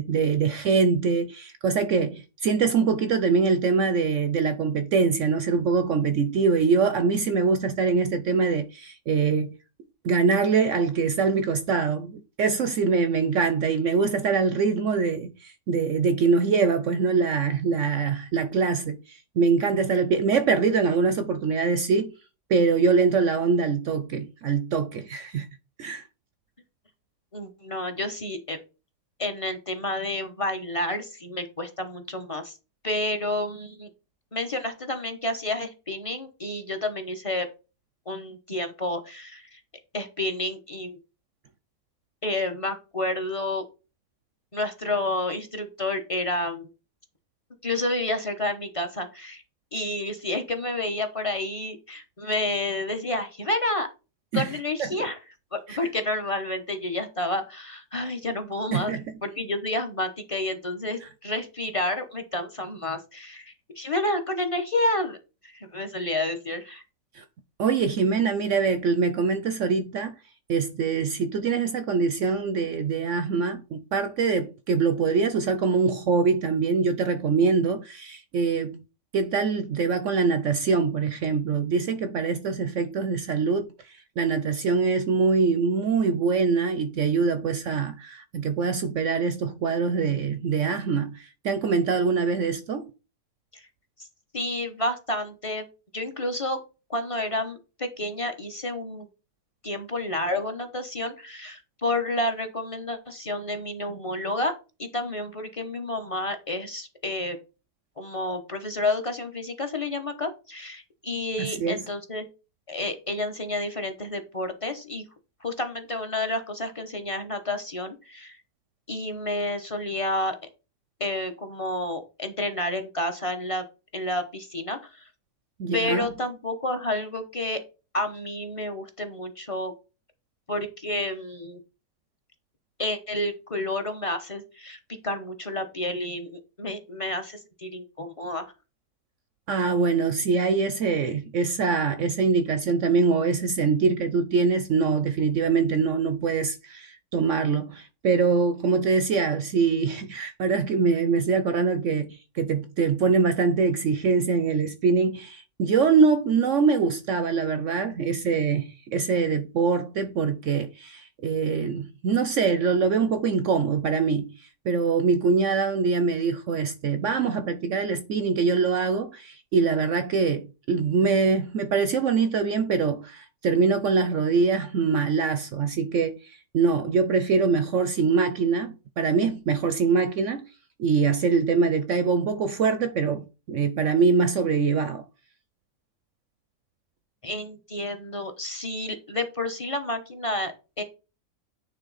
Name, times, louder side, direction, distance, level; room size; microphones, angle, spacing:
voice 1, 0.0-9.5 10.0-22.1 22.5-25.5 25.8-26.0 54.3-54.5 55.7-55.8 58.7-59.1 67.2-67.3 67.6-70.1 70.5-78.8 79.1-83.7 84.2-92.9 111.4-111.8 125.6-126.0 139.5-164.3 164.7-180.5 180.8-185.0, right 5 dB, 65° right, 0.8 m, -23 dB
voice 2, 27.3-28.6 29.2-32.6 32.8-33.9 34.3-37.5 38.1-39.6 39.9-41.0 42.2-43.6 44.5-46.7 47.6-49.4 49.7-53.9 54.3-55.2 55.5-59.0 59.2-65.2 65.4-66.8 93.5-93.6 94.3-95.6 95.9-96.6 96.9-99.1 99.6-107.4 108.0-112.3 112.7-115.0 115.4-118.4 118.9-120.4 121.0-123.6 123.9-125.1 125.7-127.6 127.9-129.7 130.5-131.6 132.8-138.5 187.2-190.8, left 1 dB, 25° left, 0.8 m, -30 dB
9.1 x 3.6 x 4.0 m
omnidirectional pair, 1.7 m